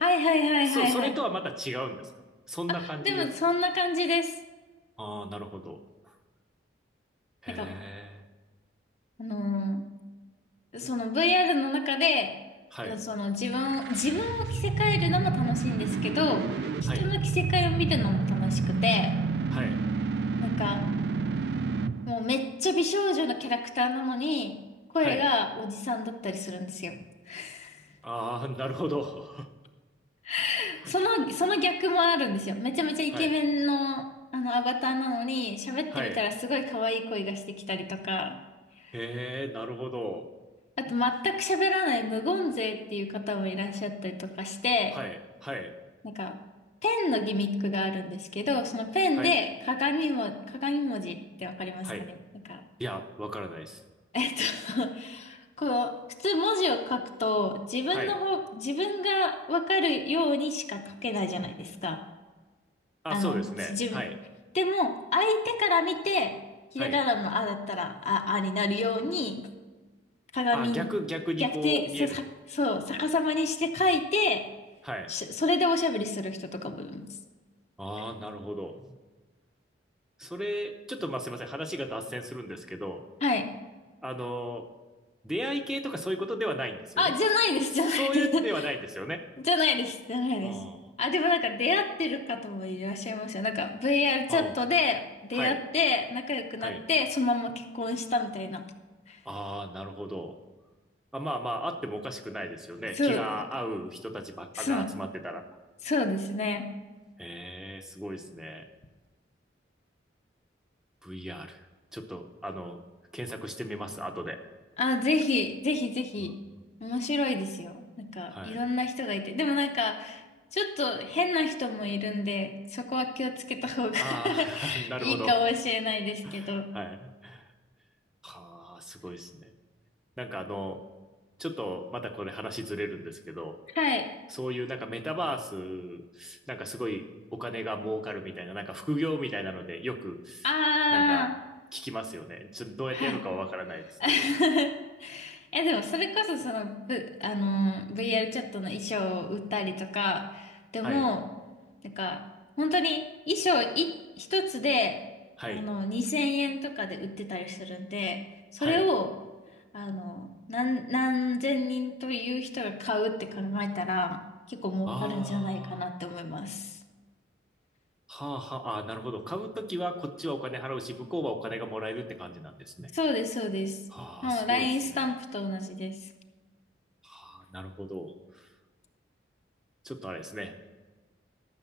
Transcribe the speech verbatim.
はいはいはいそう、それとははいはい。また違うんですか？そんなあ、でも感じです。そんな感じです。ああ、なるほど。へなんか、え。あのーその ブイアール の中で、はい。その自分、自分を着せ替えるのも楽しいんですけど、はい。人の着せ替えを見るのも楽しくて、はい。なんか、もうめっちゃ美少女のキャラクターなのに、声はい。がおじさんだったりするんですよ。ああ、なるほど。その、その逆もあるんですよ。めちゃめちゃイはい。ケメンの、あの、アバターなのに、喋ってみたらはい。すごい可愛い声がしてきたりとか、へえ、なるほど。あと全く喋らない無言勢っていう方もいらっしゃったりとかしはい。て、はい。なんか、ペンのギミックがあるんですけど、そのペンはい。で鏡も、鏡文字ってわかりますはい。かね？なんか、いや、わからないです。えっと、この、普通文字を書くと、自分のはい。方、自分がわかるようにしか書けないじゃないですか。あ、そうであの、すね。自分。はい。でも、相手から見て、ひはい。らがなのあだったら、あ、あになるように、あ、逆、鏡、逆にこう逆転、そう、さ見える。そう、逆さまにして書いて、はい。しそれでおしゃべりする人とかもいます。ああ、なるほど。それ、ちょっとまあすいません。話が脱線するんですけど、はい。あの、出会い系とかそういうことではないんですよあ、ね。じゃないです、じゃないそういうやつではでないんですよね。す。じゃないです、じゃないです。ああ、でもなんか出会ってる方もいらっしゃいますよ。なんか ブイアール チあ、ャットあ、で出会っはい。て仲良くなはい。って、そのまま結婚したみたいな。ああ、なるほど。あ、まあまあ、あってもおかしくないですよね。気そう、が合う人たちばっかそう、が集まってたら。そうですね。ええ、すごいですね。ブイアール。ちょっと、あの、検索してみます、後で。あ、ぜひ、ぜひぜうひ、ん。面白いですよ。なんか、はい。いろんな人がいて。でもなんか、ちょっと変な人もいるんで、そこは気をつけた方が ああ、なるほいいかもしど。れないですけど。はい。はあ、すごいですね。なんかあの、ちょっとまたこれ話ずれるんですけど、はい。そういうなんかメタバース、なんかすごいお金が儲かるみたいな、なんか副業みたいなのでよくなんかあ聞きますよね。ちょっとどうやってやるのかはわからないですけど。え、でもそれこそその、ブあの、ブイアール チャットの衣装を売ったりとか、ではい。も、なんか、本当に衣装い一つで、はい。あの、にせんえんとかで売ってたりするんで、それはい。を、あの、何、何千人という人が買うって考えたら、結構儲かるんじゃないかなって思います。ああ、はあ、ああ、なるほど。買うときはこっちはお金払うし、向こうはお金がもらえるって感じなんですね。そうです、そうです。はあ、もう すごいで ライン スタンすね。プと同じです。はあ、なるほど。ちょっとあれですね。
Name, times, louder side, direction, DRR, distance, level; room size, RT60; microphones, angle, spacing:
voice 1, 0.0-1.2 2.8-4.3 7.5-7.7 9.2-9.8 10.7-12.3 12.8-19.1 20.4-20.9 22.1-24.6 24.9-27.0 27.3-27.8 30.2-34.1 34.3-38.4 40.8-45.0 46.0-46.3 46.8-52.2 52.5-52.6 54.1-55.9 56.2-62.0 63.1-64.1 64.5-66.4 66.7-69.5 70.3-70.9 71.4-72.2 72.5-74.5 75.1-77.1 83.2-83.5 87.0-88.4 89.5-90.6 91.0-98.6 99.1-99.2 103.0-103.4 104.6-104.9 105.8-106.7 114.8-116.4 116.8-120.2 120.5-126.7 133.8-134.1 140.4-141.4 142.9-143.2 144.0-144.7 145.0-151.2 151.8-152.2 152.6-155.0 155.5-158.2 158.5-159.1 159.7-164.2 164.5-166.7 172.9-173.8 174.2-176.0, left 3 dB, 35° left, 5 dB, 0.7 m, -28 dB
voice 2, 0.6-2.1 2.5-3.3 5.0-6.1 7.4-8.2 12.7-13.0 16.9-17.1 19.5-19.8 25.0-25.2 28.0-29.5 30.8-30.9 33.1-33.3 35.9-36.2 38.9-40.3 44.9-45.7 49.1-49.3 51.8-52.0 52.8-53.8 57.9-58.1 63.0-64.1 66.8-67.0 70.5-72.2 74.8-75.1 77.8-78.8 80.2-83.0 84.0-84.6 85.2-87.1 87.9-89.2 90.4-90.8 94.3-94.6 95.3-95.6 96.6-96.8 99.2-100.3 101.1-105.4 107.2-108.6 111.0-111.6 111.9-112.8 113.1-114.4 118.3-118.6 124.0-125.4 126.2-127.5 128.2-129.5 130.2-130.8 131.4-133.6 134.3-137.0 137.3-140.5 140.9-141.3 141.7-144.1 150.8-151.0 155.4-155.6 158.6-158.8 164.9-165.9 168.1-172.9 173.9-175.2 177.0-178.4 179.8-180.8, equal, 5° right, 4 dB, 0.7 m, -35 dB
sound 1, 13.5-22.1, right 4 dB, 60° right, 0.3 m, -29 dB
13.0 x 6.6 x 5.7 m, 1.3 s
head